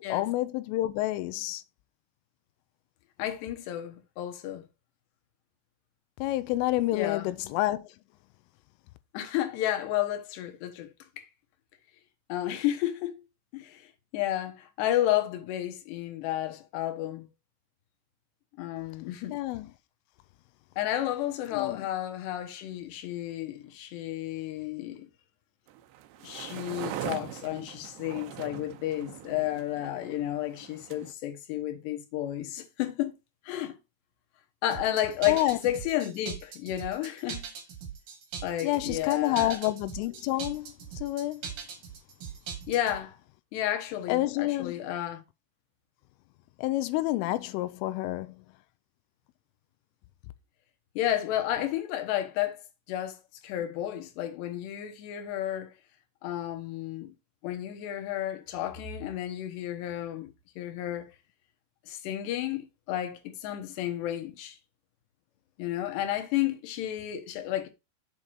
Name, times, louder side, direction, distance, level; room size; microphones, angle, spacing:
voice 1, 0.0-1.6 6.2-7.9 19.3-19.7 21.5-21.9 35.3-35.6 38.6-41.4 44.1-44.8 46.6-48.4, left 16 dB, 85° left, 3.3 m, -29 dB
voice 2, 3.2-4.7 6.9-7.3 9.1-10.9 11.2-11.3 12.3-13.2 13.5-17.3 18.6-19.4 20.8-25.1 26.2-33.1 33.5-33.8 34.6-37.4 38.4-39.6 42.7-43.2 43.5-45.2 51.0-52.6 52.9-55.7 56.2-57.1 57.4-61.1 61.9-64.6 65.6-67.7, left 13 dB, 70° left, 3.1 m, -32 dB
sound 1, 25.7-31.1, right 13 dB, 85° right, 2.5 m, -41 dB
sound 2, 34.7-43.0, right 7 dB, 55° right, 3.3 m, -40 dB
7.9 x 5.4 x 4.7 m
omnidirectional pair, 5.6 m